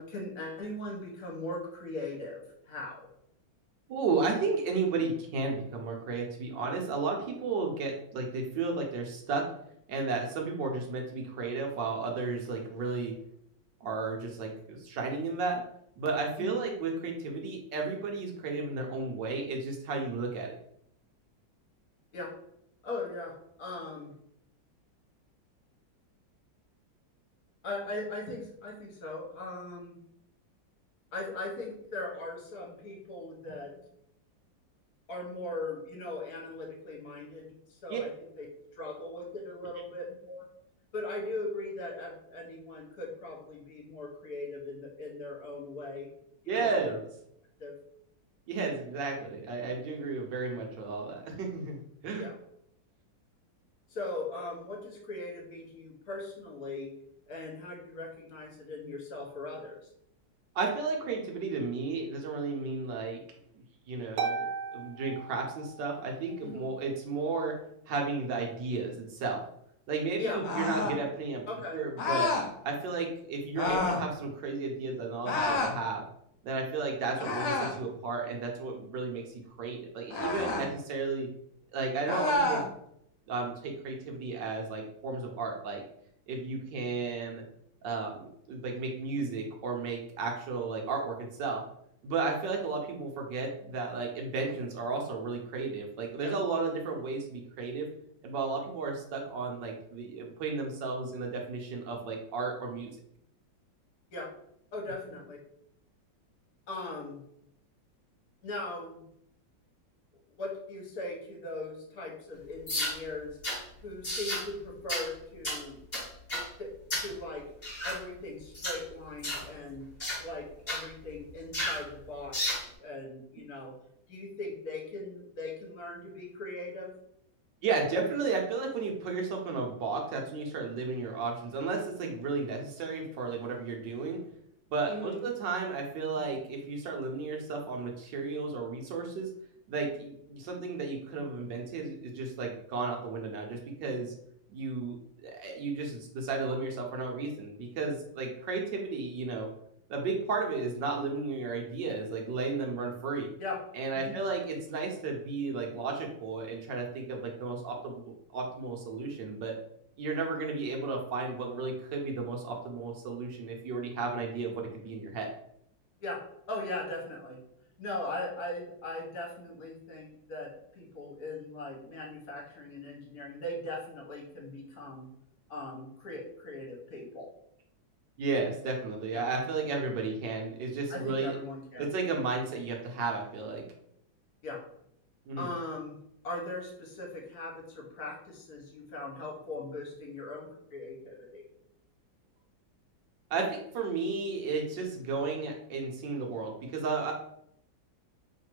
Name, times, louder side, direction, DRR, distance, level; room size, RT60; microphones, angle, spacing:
voice 1, 0.0-2.4 2.7-3.1 16.4-16.7 22.1-22.3 22.8-24.1 27.6-30.0 31.1-33.7 35.1-38.1 38.4-38.5 38.7-40.5 40.9-46.1 46.4-47.0 47.6-47.8 52.2-52.3 53.9-56.9 57.3-59.9 66.4-66.7 70.2-70.4 71.5-71.8 96.2-96.4 104.1-104.3 104.7-105.4 106.7-107.2 108.4-109.0 110.3-113.4 113.8-115.8 116.6-116.7 117.0-117.5 117.8-119.9 120.2-122.4 122.8-123.7 124.1-127.0 134.9-135.2 153.4-153.6 153.9-154.2 166.0-167.4 167.8-175.1 175.5-177.3 179.1-179.3 180.9-181.9 184.4-184.6 185.4-186.0 186.2-191.5, left 2 dB, 55° left, 0 dB, 1.3 m, -39 dB
voice 2, 3.9-9.4 9.9-13.1 13.8-15.6 16.0-20.6 37.9-38.0 46.5-47.0 48.5-51.8 52.0-52.2 60.5-63.2 63.9-67.5 67.9-69.4 69.9-71.4 71.7-72.3 72.6-76.0 76.4-79.2 79.6-81.3 81.7-82.7 83.3-85.8 86.3-87.4 87.8-91.6 92.0-97.9 98.2-102.9 127.6-134.2 134.7-139.3 139.7-144.1 144.5-145.0 145.2-149.5 149.9-153.3 153.7-159.5 160.0-165.3 178.2-181.4 181.8-183.6 185.3-185.5 193.3-197.1, right 4 dB, 70° right, 1 dB, 1.4 m, -33 dB
Harp, 64.2-66.0, right 5 dB, 90° right, 1.4 m, -35 dB
sound 1, 70.4-71.0 72.0-72.5 73.6-74.1 75.3-75.8 77.2-77.8 80.1-80.7 82.1-82.7, left 3 dB, 75° left, 1.3 m, -29 dB
sound 2, 112.7-113.0 113.4-113.6 114.0-114.5 114.9-115.1 115.4-115.6 115.9-116.5 116.9-117.1 117.6-118.0 118.5-118.8 119.2-119.5 120.0-120.2 120.7-120.8 121.5-121.8 122.3-122.6, left 1 dB, 25° left, 1.6 m, -32 dB
3.3 x 2.5 x 4.4 m, 0.72 s
omnidirectional pair, 2.1 m